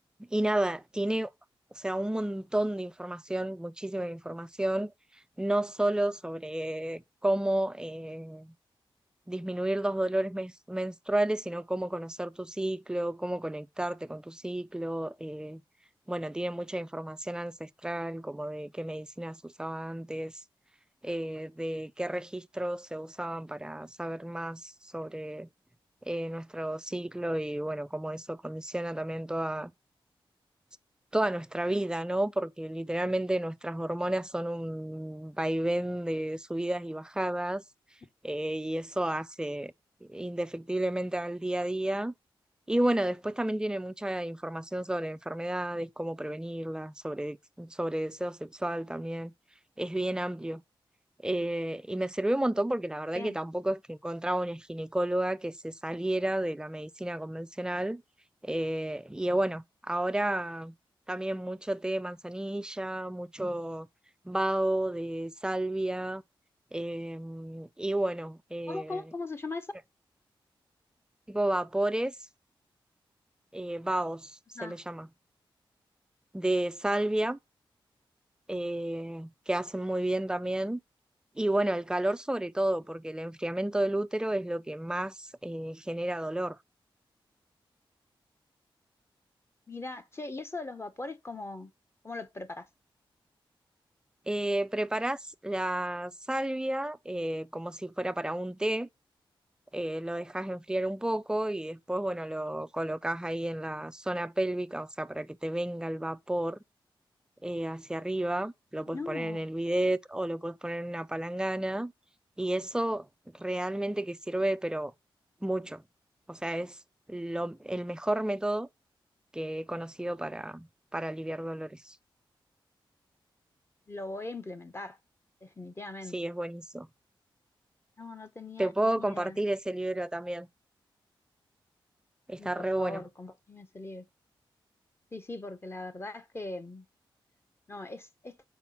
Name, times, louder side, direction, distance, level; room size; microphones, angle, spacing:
voice 1, 0.3-1.3 1.8-4.9 5.4-8.5 9.3-15.6 16.1-20.3 21.0-25.5 26.1-29.7 31.1-37.6 38.2-39.7 40.0-42.1 42.7-49.3 49.8-50.6 51.2-58.0 58.4-60.7 61.1-63.9 64.3-66.2 66.7-69.0 71.3-72.2 73.5-75.1 76.3-77.4 78.5-80.8 81.4-86.6 94.3-98.9 99.7-106.6 107.4-111.9 112.4-113.1 113.3-114.9 115.4-115.8 116.3-116.8 117.1-118.7 119.3-122.0 126.1-126.9 128.6-130.5 132.3-133.0, right 1 dB, 10° right, 0.4 m, -32 dB
voice 2, 68.7-69.7 74.5-74.7 89.7-91.7 92.0-92.6 108.9-109.5 123.9-125.0 125.4-126.1 128.0-129.4 132.4-134.0 135.1-136.8 137.7-138.4, left 2 dB, 30° left, 1.1 m, -40 dB
5.9 x 4.2 x 5.6 m
cardioid pair, 65°, 9 cm